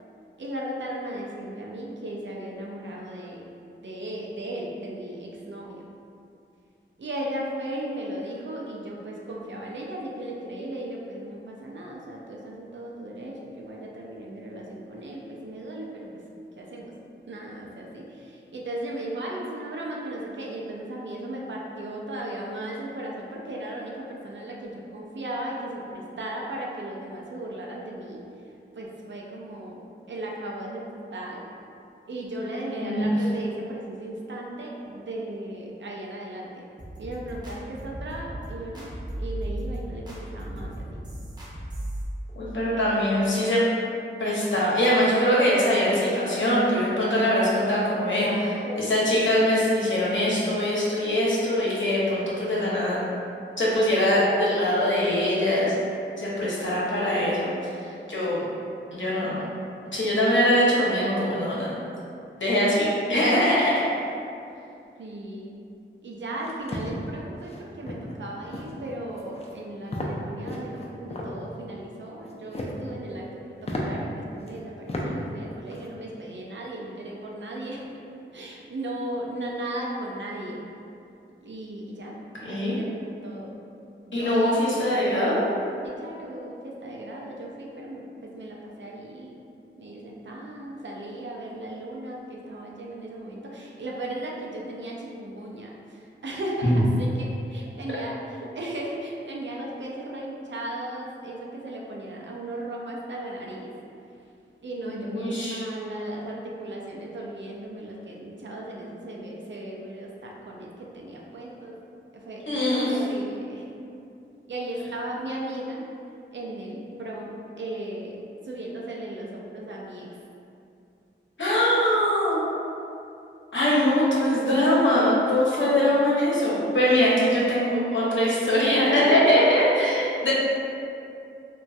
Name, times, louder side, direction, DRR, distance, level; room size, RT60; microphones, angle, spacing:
voice 1, 0.4-5.9 7.0-16.2 16.6-16.9 17.3-28.2 28.7-31.4 32.1-36.7 37.0-41.0 48.2-49.0 58.3-58.4 65.0-65.6 66.0-78.0 78.3-80.6 81.4-82.2 82.5-83.6 84.0-85.0 85.8-89.4 89.7-103.7 104.6-111.8 112.1-112.5 112.9-113.7 114.5-115.9 116.3-120.1 125.5-125.8, right 1 dB, 65° right, -2 dB, 0.5 m, -36 dB
voice 2, 32.8-33.2 42.4-43.7 44.2-48.3 48.8-53.0 53.6-55.8 56.2-57.5 58.1-58.5 58.9-59.4 59.9-61.8 62.4-63.7 82.4-82.8 84.1-85.4 96.6-96.8 104.9-105.6 112.5-112.9 121.4-122.4 123.5-130.3, left 1 dB, 70° left, -7 dB, 0.8 m, -22 dB
sound 1, 36.8-42.0, right 1 dB, 20° right, 0.6 m, -35 dB
Realistic Footsteps, 66.3-66.9 67.4-67.6 67.9-68.1 68.5-68.8 69.2-69.5 69.9-70.2 70.4-71.3 72.3-72.8 73.2-73.3 73.6-73.8 74.5-74.6 74.9-75.1 75.4-75.8, left 1 dB, 30° left, 0.4 m, -34 dB
3.0 x 2.2 x 2.6 m, 2.6 s
wide cardioid pair, 65°, 20 cm